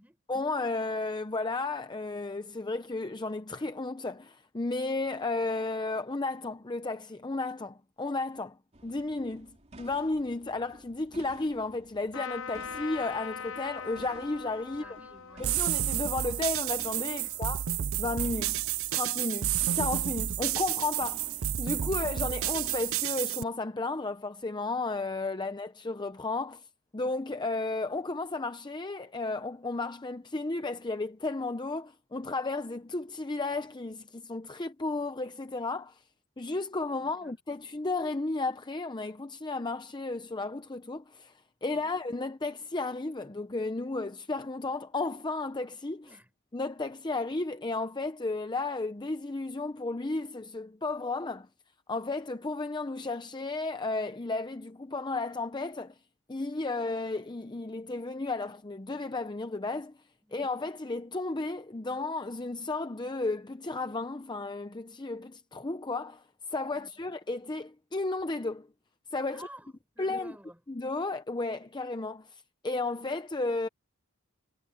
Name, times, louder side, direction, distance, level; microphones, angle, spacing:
voice 1, 0.3-8.6 8.8-14.8 15.4-17.6 18.0-18.6 18.9-21.3 21.6-26.7 26.9-36.0 36.4-41.3 41.6-46.0 46.5-51.5 51.9-56.0 56.3-59.9 60.3-68.7 69.1-69.5 70.0-70.3 70.7-73.7, left 3 dB, 20° left, 0.6 m, -33 dB
sound 1, 8.7-23.2, right 1 dB, 30° right, 3.4 m, -53 dB
Trumpet, 12.1-17.6, left 7 dB, 60° left, 0.9 m, -42 dB
voice 2, 14.7-15.5 17.1-17.4 25.4-25.5 37.0-37.4 41.7-42.0 46.0-46.3 60.2-60.4 66.7-67.0 69.3-70.6, right 1 dB, 5° right, 5.9 m, -54 dB
sound 2, 15.4-23.4, right 11 dB, 65° right, 0.5 m, -30 dB
head